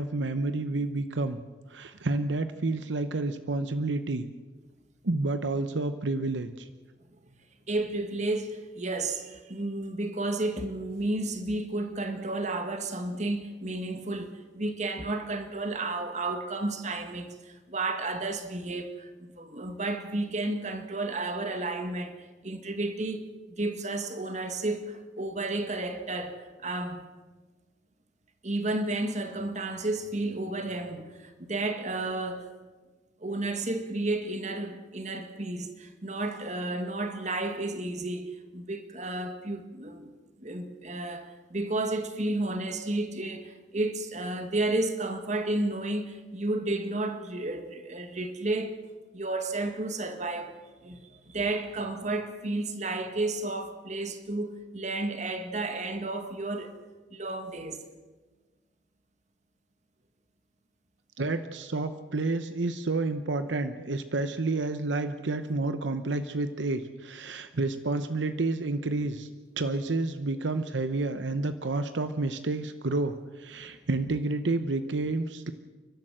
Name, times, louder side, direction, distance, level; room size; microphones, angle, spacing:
voice 1, 0.0-1.4 1.7-4.3 5.0-6.7 61.2-69.3 69.6-75.5, right 2 dB, 80° right, 0.9 m, -30 dB
voice 2, 7.7-23.3 23.6-27.0 28.4-32.5 33.2-40.1 40.4-48.8 49.1-56.8 57.1-57.8, right 2 dB, 40° right, 1.9 m, -32 dB
30.0 x 12.5 x 7.6 m
head